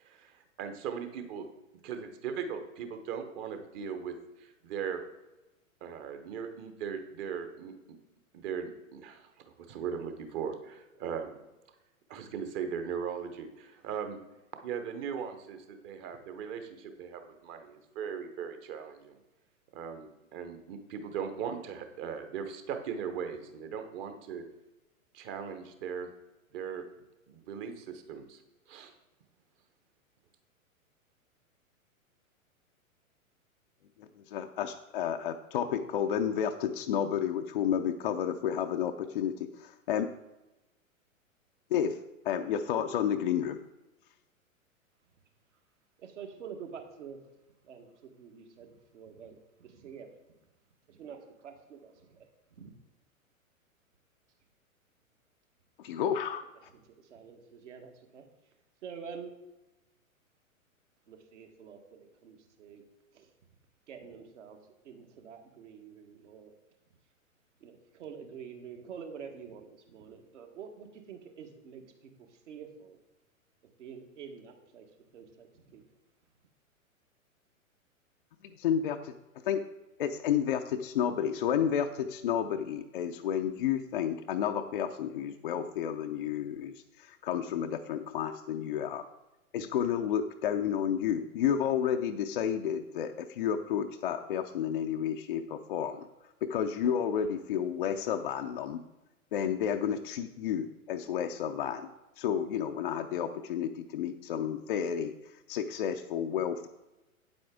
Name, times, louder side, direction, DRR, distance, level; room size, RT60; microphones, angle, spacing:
voice 1, 0.0-1.5 1.8-5.0 5.8-7.7 8.3-9.3 9.6-11.4 12.1-14.2 14.6-19.2 19.7-24.4 25.1-26.1 26.5-26.8 27.3-28.4 28.7-28.9, right 7 dB, 25° right, 7 dB, 1.0 m, -38 dB
voice 2, 34.0-40.1 41.7-42.0 42.2-43.6 55.8-56.7 78.6-79.1 79.4-79.6 80.0-89.0 89.5-96.1 96.4-98.8 99.3-101.9 102.2-106.7, left 8 dB, 40° left, 5 dB, 0.5 m, -31 dB
voice 3, 46.0-47.2 47.6-50.1 50.9-52.7 56.7-58.2 58.8-59.3 61.1-62.8 63.1-63.3 63.9-64.6 64.8-66.5 67.6-73.0 73.8-74.9 75.1-75.8, right 7 dB, 55° right, 4 dB, 1.6 m, -47 dB
9.0 x 7.8 x 3.6 m, 1.0 s
figure-of-eight pair, 110°, 42 cm